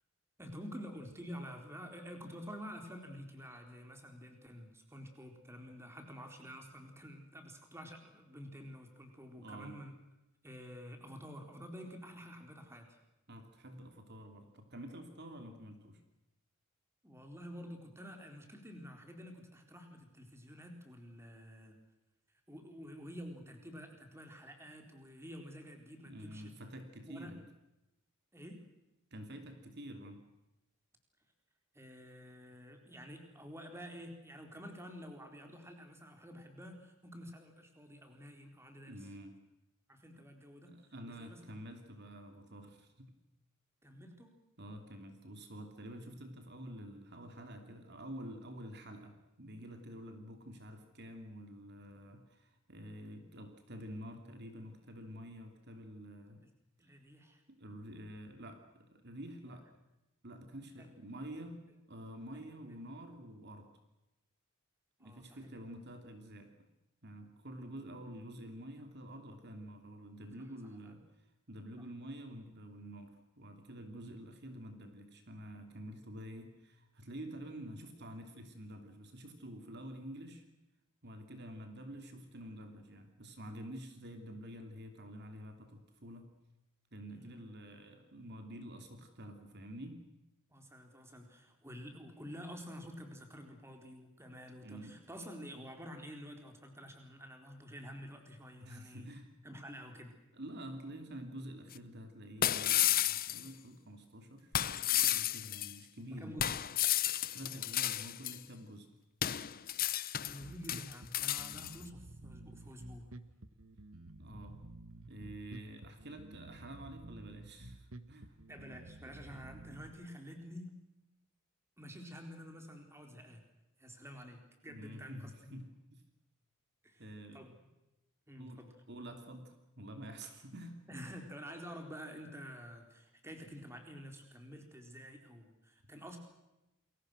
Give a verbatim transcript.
انت ممكن لو قلت لي على أنا كنت بتفرج بقى على افلام امريكي بقى عادي، زي مثلا بنتن، سبونج بوب، كلام من ده. حتى ما اعرفش ده اصلا كان ده، بس كنت بعشق بنتن وسبونج بوب. وكمان اه من آه افاتار. افاتار ده يمكن احلى حاجه حبيتها في حياتي. انا كنت بحب الافاتار برضه. طب كملت الافاتار ولا ما كملتوش؟ والله برضه كنت انا مشكلتي ان الحاجات دي انا كنت تحت رحمه التلفزيونات وال و- و- وهي وترتيبها ترتيبها الحلقات، وهي ومزاجها تجيب ما تجيبش. امم فاتك كتير. وانا ايه. كان فايتك كتير برضه. آه يعني هو بقى ايه يعني، وكمان كمان لو بيعرضوا حلقه مثلا او حاجه بحبها، ممكن مثلا ما ابقاش فاضي او نايم او عندي درس. امم عارف انت بقى الجو ده. مش زي انا مثلا. كملت بقى افاتار. كملته. اه كملت. بص هو تقريبا شفت انت في اول ال- اول حلقه كده، أو اول اول الحلقه بيجي لك كده يقول لك بوك مش عارف كام وال آه، او كتاب النار تقريبا، وكتاب الميه، وكتاب ال الريح. الر- آه، لا الريح لا. اه. لا ما كانش كتاب. ميه. آه، ميه ونار وارض. ما اه كانش فيه صح كتاب، هما كده. تلات أجزاء. يعني كل جزء، أول جزء المية، وكده الأرض، وبعد كده النار، أو دبلجوا صح صح ال- فعلا. دبلجوا صح. المية وال- والنار، وبعد كده الجزء الأخير اللي ما اتدبلجش أنا كملته بقى إيه. هتلاقيه تقريبا أنا شفته على نتفليكس مدبلج، بس أنا شفته في الأول إنجليش، وبعد كده لما اتدبلج شفت إنه مدبلج يعني، بس ما عجبنيش زي الدبلجة اللي هي متعودين عليها بقى بتاعت الطفولة، لأن أكيد ال- المؤدين الأصوات اختلفوا، فاهمني؟ وصلت وصلت. وال... وكلها اصلا صوت كانت بتذكرك بالماضي وجمال وت... انت مم. اصلا اللي هو عباره عن ايه دلوقتي لو اتفرجت عليه؟ عشان انا برضه شايل هم الوقت شويه يعني. كام حلقه وكده. لا هتلاقيه كان الجزء الأخير ده هتلاقيه تقريبا حدود خمستاشر حاجة كده يعني، مش هما كبير كام يعني. جزء؟ تلات أجزاء، هو كل كتاب جزء. ده جميل جدا يا عم، انا ده اخلصه في اسبوع في اسبوع. اه. إيه، أحكي لك حرام عليك ولا بلاش؟ لا بلاش بلاش، عشان انت دلوقتي خلتني ما اشيلش هم ان انا مثلا اقعد زهقان. يا سلام عليك بجد، انت انقذتني. طب. إيه، امم اتفضل. قول قول هتفضل والله ما يحصل. طب انا عايز اعرف بقى انت، حكايتك انت مع الانمي نفسه كملت ازاي، او كان اصلا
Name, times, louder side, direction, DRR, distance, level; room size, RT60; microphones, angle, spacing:
voice 1, 0.4-9.9 10.4-13.0 17.0-21.8 22.5-26.5 27.1-27.3 28.3-28.7 31.7-39.0 39.9-40.7 41.1-41.5 43.8-44.3 56.3-56.5 56.8-57.4 59.5-59.6 60.8-60.9 62.3-62.4 65.0-65.4 70.4-70.5 70.8-70.9 87.1-87.6 90.5-99.1 99.4-100.2 106.1-106.6 107.4-107.7 110.2-113.1 118.5-120.8 121.8-123.4 123.8-125.6 126.8-127.5 128.3-128.7 130.9-136.2, equal, 10° right, 4 dB, 4.0 m, -49 dB
voice 2, 9.4-9.8 13.3-16.0 26.1-27.4 29.1-30.2 38.9-39.4 40.7-43.1 44.6-56.4 57.5-59.7 60.2-61.6 61.9-63.7 65.0-66.5 67.0-80.4 81.0-86.3 86.9-90.0 94.6-95.0 98.6-99.3 100.3-104.6 104.9-106.6 107.3-108.9 114.2-114.7 115.1-118.3 124.7-126.0 127.0-127.5 128.4-128.6 128.9-130.8, equal, 50° right, 6 dB, 3.0 m, -48 dB
sound 1, 101.7-101.8 102.4-103.5 104.5-105.7 106.4-108.4 109.2-110.4 110.6-111.7, left 12 dB, 40° left, 0.8 m, -32 dB
Bass guitar, 110.3-119.9, right 2 dB, 70° right, 1.6 m, -52 dB
29.0 x 23.0 x 6.3 m, 0.95 s
head